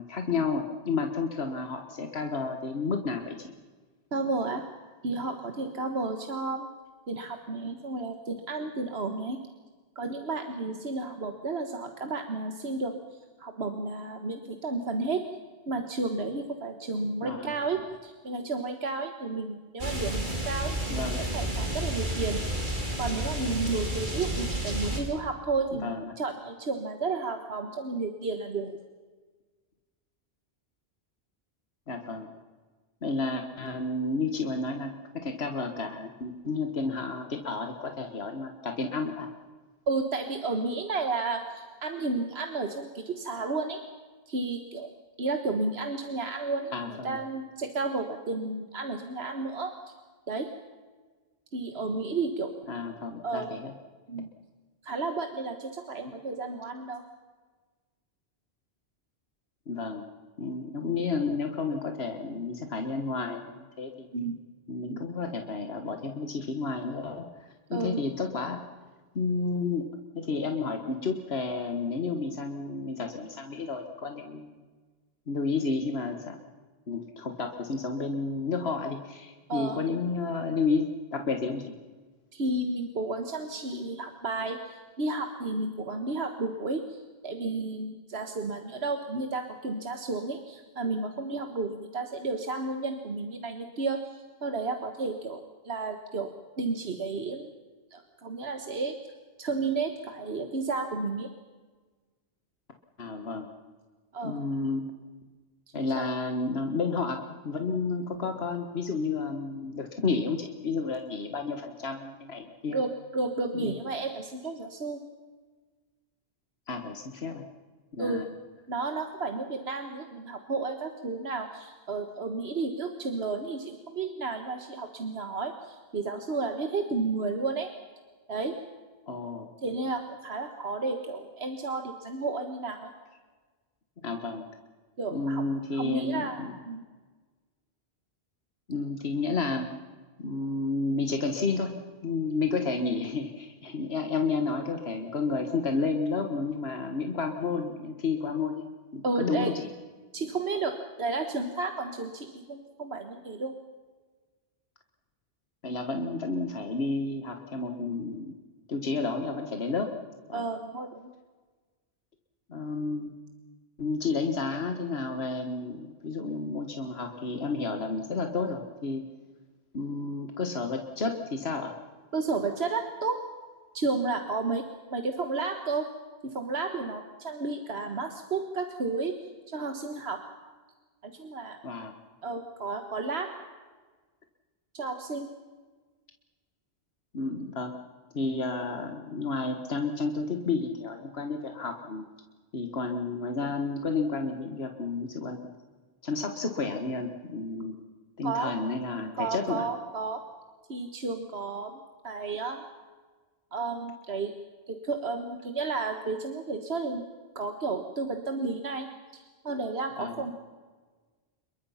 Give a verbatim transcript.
Khác nhau à? Nhưng mà thông thường là họ sẽ cover đến mức nào vậy chị? Cover á, thì họ có thể cover cho tiền học này, xong rồi là tiền ăn, tiền ở này. Có những bạn thì xin được học bổng rất là giỏi, các bạn xin được học bổng là miễn phí toàn phần hết. Mà trường đấy thì không phải trường rank à. cao ấy. Mình là trường rank cao ấy thì mình nếu mà điểm cao ấy thì mình sẽ phải trả rất là nhiều tiền. Còn nếu mà mình nhiều tiền ít thì phải muốn đi du học thôi thì à. mình chọn cái trường mà rất là hào phóng cho mình để tiền là được. Dạ vâng. Vậy là à, như chị vừa nói là có thể cover cả như tiền họ tiền ở thì có thể hiểu, nhưng mà cả tiền ăn nữa à? Ừ, tại vì ở Mỹ này là ăn thì mình ăn ở trong ký túc xá luôn ấy, thì kiểu ý là kiểu mình ăn trong nhà ăn luôn ấy. À, người ta sẽ cover cả tiền ăn ở trong nhà ăn nữa đấy. Thì ở Mỹ thì kiểu à, không, ờ, khá là bận nên là chưa chắc là em có thời gian nấu ăn đâu. Vâng, em cũng nghĩ là nếu không mình có thể mình sẽ phải đi ăn ngoài, thế thì mình cũng có thể phải bỏ thêm cái chi phí ngoài nữa. Ừ. Thế thì tốt quá. Uhm, thế thì em hỏi một chút về nếu như mình sang mình giả sử mình sang Mỹ rồi thì có những lưu ý gì khi mà học tập và sinh sống bên nước họ đi, thì ờ. có những uh, lưu ý đặc biệt gì không chị? Thì mình cố gắng chăm chỉ học bài, đi học thì mình cố gắng đi học đủ ấy. Tại vì giả sử mà nhỡ đâu người ta có kiểm tra xuống ấy mà mình mà không đi học đủ thì người ta sẽ điều tra nguyên nhân của mình như này như kia. Sau đấy là có thể kiểu là kiểu đình chỉ cái, có nghĩa là sẽ terminate cái visa của mình ấy. À vâng. Ờ. Uhm, vậy là bên họ vẫn có có có ví dụ như được phép nghỉ không chị? Ví dụ là nghỉ bao nhiêu phần trăm thế này kia? Được được được nghỉ, nhưng mà em phải xin phép giáo sư. À phải xin phép à? Ừ. Nó nó không phải như Việt Nam ví dụ mình học hộ hay các thứ nào. Ở ở Mỹ thì lúc trường lớn thì chị không biết nào, nhưng mà chị học trường nhỏ ấy thì giáo sư là biết hết từng người luôn ấy. Đấy. Ồ. Thế nên là cũng khá là khó để kiểu em cho điểm danh hộ hay như nào ấy. À vâng. Kiểu uhm, học thì học Mỹ là uhm, thì nghĩa là um, mình chỉ cần xin thôi, mình có thể nghỉ. Em nghe nói có thể có người không cần lên lớp nhưng mà miễn qua môn, miễn thi qua môn ấy. Có ừ, đúng đấy, không chị? Chị không biết được, đấy là trường khác, còn trường chị thì không không phải như thế đâu. Vậy là vẫn vẫn phải đi học theo một tiêu chí ở đó, nhưng mà vẫn phải đến lớp. Ờ đúng rồi, đúng rồi. Um, chị đánh giá thế nào về ví dụ như môi trường học thì em hiểu là rất là tốt rồi, thì um, cơ sở vật chất thì sao ạ? Cơ sở vật chất rất tốt, trường là có mấy mấy cái phòng lab cơ, thì phòng lab thì nó trang bị cả MacBook các thứ ấy cho học sinh học. Nói chung là wow. ờ, có có lab cho học sinh. Ừ, vâng. Thì uh, ngoài trang trang thiết bị kiểu liên quan đến việc học thì còn ngoài ra có liên quan đến việc ví dụ là chăm sóc sức khỏe như là um, tinh có, thần hay là thể có, chất không ạ? Có có thì trường có cái um, cái cái um, thứ nhất là về chăm sóc thể chất thì có kiểu tư vấn tâm lý này, sau đấy là có à. phòng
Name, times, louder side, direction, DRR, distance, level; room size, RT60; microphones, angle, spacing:
voice 1, 0.0-3.5 17.2-17.5 20.9-21.2 25.8-26.2 31.9-32.3 33.0-39.3 46.7-47.2 52.7-53.7 59.7-60.1 60.4-64.1 64.7-68.6 69.1-69.9 70.1-74.5 75.3-76.4 76.9-80.9 81.1-81.7 103.0-103.5 104.2-104.9 105.7-112.8 113.5-113.7 116.7-117.5 117.9-118.3 129.1-129.5 134.0-134.5 135.1-136.5 138.7-139.7 140.2-141.7 142.0-148.7 148.9-149.7 155.6-158.4 158.7-159.9 160.3-160.5 162.5-163.1 163.8-169.0 169.7-171.7 181.6-182.0 187.1-187.7 188.1-192.1 192.5-195.4 196.0-197.8 198.2-199.7 210.0-210.3, left 4 dB, 85° left, 5 dB, 1.8 m, -31 dB
voice 2, 4.1-4.7 5.0-6.7 7.1-9.4 10.0-12.9 13.4-15.2 15.7-22.4 23.0-28.8 39.9-43.8 44.3-44.9 45.2-49.7 50.3-50.5 51.5-52.5 53.2-53.5 54.1-54.3 54.8-57.0 64.1-64.4 64.8-65.1 67.7-68.0 79.5-79.8 82.3-97.5 97.9-99.0 99.4-101.3 104.1-104.4 106.0-106.1 112.7-115.0 118.0-118.2 118.7-127.7 128.3-128.6 129.6-132.9 135.0-135.4 135.7-136.8 149.0-149.5 150.1-153.5 160.3-161.1 172.1-173.2 173.7-174.7 174.9-175.9 176.3-179.1 179.5-180.2 181.0-181.6 182.2-183.3 184.7-185.3 198.2-198.5 199.2-200.2 200.7-201.8 202.0-202.6 203.5-204.3 204.7-207.0 207.4-208.9 209.1-210.3, right 3 dB, 85° right, 6 dB, 1.8 m, -32 dB
sound 1, 19.8-25.0, right 1 dB, 50° right, 3.9 m, -31 dB
27.5 x 22.5 x 5.7 m, 1.4 s
omnidirectional pair, 1.0 m